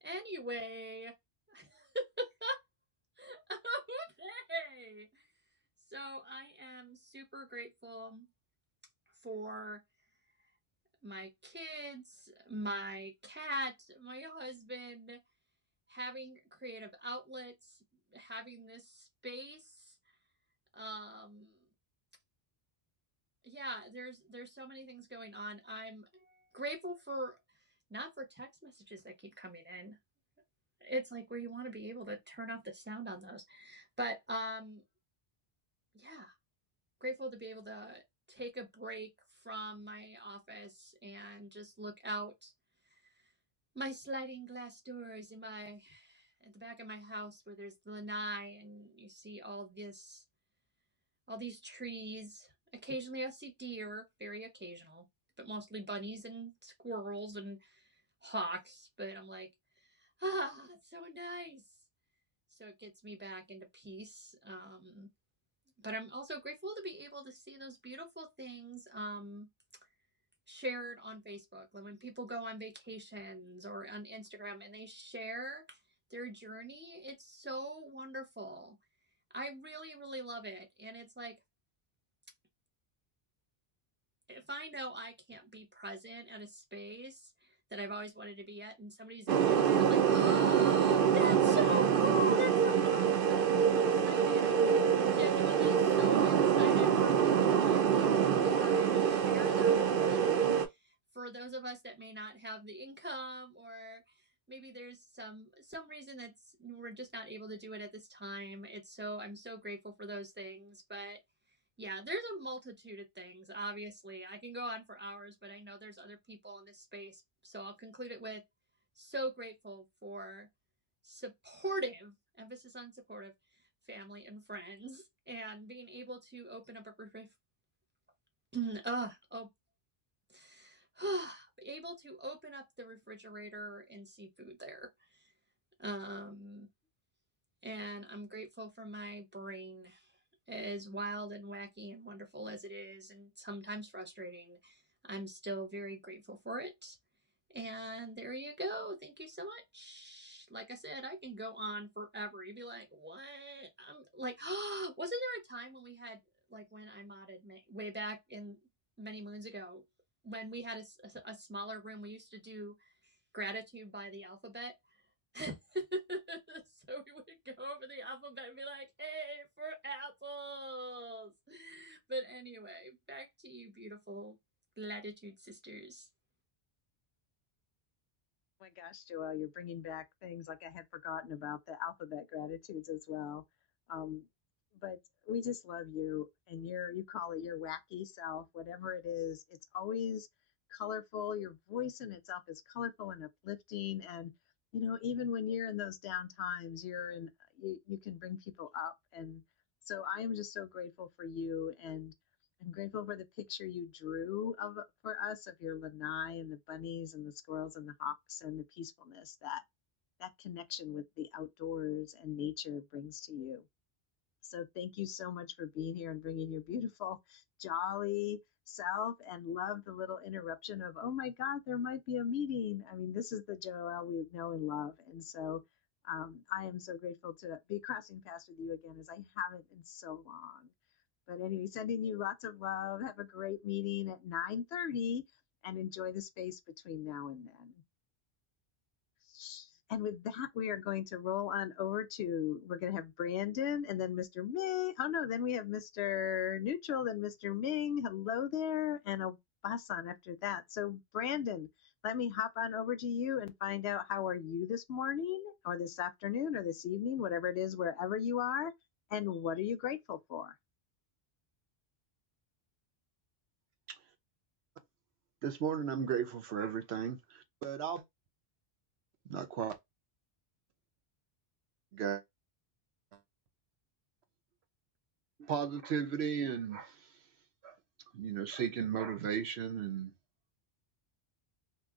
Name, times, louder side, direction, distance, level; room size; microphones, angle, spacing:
voice 1, 0.0-1.1 1.5-2.6 3.2-5.0 5.9-8.3 9.2-9.8 11.0-15.2 15.9-17.5 18.1-19.9 20.7-21.6 23.4-27.4 27.9-30.0 30.8-34.8 35.9-36.3 37.0-38.0 38.3-39.1 39.4-42.5 43.7-50.2 51.3-55.0 55.4-57.7 58.2-59.5 60.2-61.6 62.6-65.1 65.8-69.5 70.5-75.8 76.1-78.8 79.3-81.4 84.3-87.3 87.7-100.6 101.1-104.0 104.5-106.3 106.6-111.2 111.8-118.4 119.0-120.5 121.0-123.3 123.9-127.3 128.5-129.5 130.3-134.9 135.8-136.7 137.6-140.1 140.5-144.8 145.0-147.0 147.5-156.2 156.5-158.6 159.0-159.8 160.2-162.8 163.3-164.7 165.3-166.6 166.9-174.4 174.8-176.1, right 1 dB, 10° right, 0.7 m, -42 dB
sound 1, 89.3-100.7, right 8 dB, 60° right, 0.7 m, -26 dB
voice 2, 178.6-183.4 183.9-184.3 184.8-185.0 185.3-189.4 189.7-190.3 190.7-194.3 194.7-197.3 197.6-199.4 199.9-202.1 202.6-209.6 210.2-213.6 214.5-218.4 218.7-225.6 226.0-230.7 231.3-235.2 235.6-236.6 236.8-237.7 239.3-249.4 249.6-251.7 252.0-258.7 259.1-260.5, left 9 dB, 90° left, 0.8 m, -37 dB
voice 3, 265.4-268.0 269.3-269.8 271.9-272.2 275.4-277.0 277.6-277.7 278.1-280.1, right 8 dB, 85° right, 1.0 m, -35 dB
2.8 x 2.3 x 3.6 m
omnidirectional pair, 1.0 m